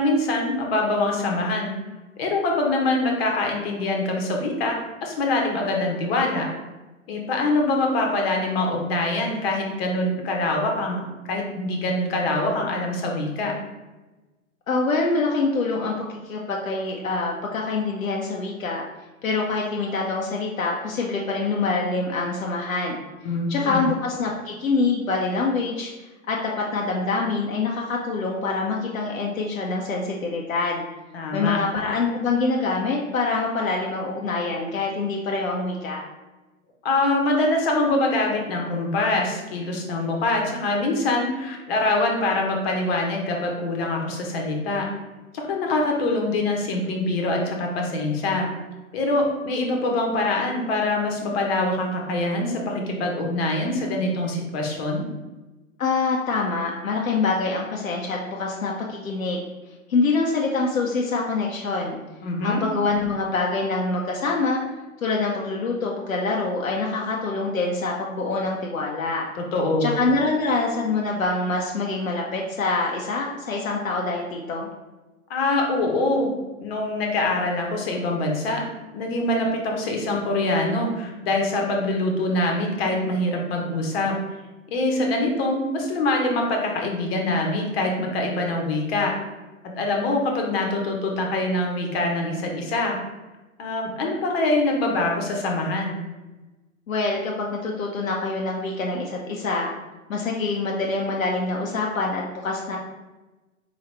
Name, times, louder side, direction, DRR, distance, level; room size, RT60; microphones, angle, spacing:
voice 1, 0.0-1.7 2.2-4.7 5.0-6.5 7.1-11.0 11.2-13.5 23.2-23.8 31.1-31.6 36.8-44.8 45.3-48.5 48.9-55.0 62.2-62.6 69.3-69.9 75.3-76.3 76.6-78.6 78.9-84.2 84.7-89.1 89.6-93.0 93.6-95.9, left 2 dB, 45° left, 1 dB, 1.0 m, -24 dB
voice 2, 14.7-15.9 16.2-18.8 19.2-22.9 23.5-25.9 26.3-30.8 31.3-36.0 55.8-59.4 59.9-62.0 62.4-64.6 65.0-69.3 69.8-74.7 96.9-99.7 100.1-102.8, left 3 dB, 70° left, -1 dB, 0.7 m, -25 dB
4.7 x 2.9 x 3.2 m, 1.1 s
figure-of-eight pair, 105°, 42 cm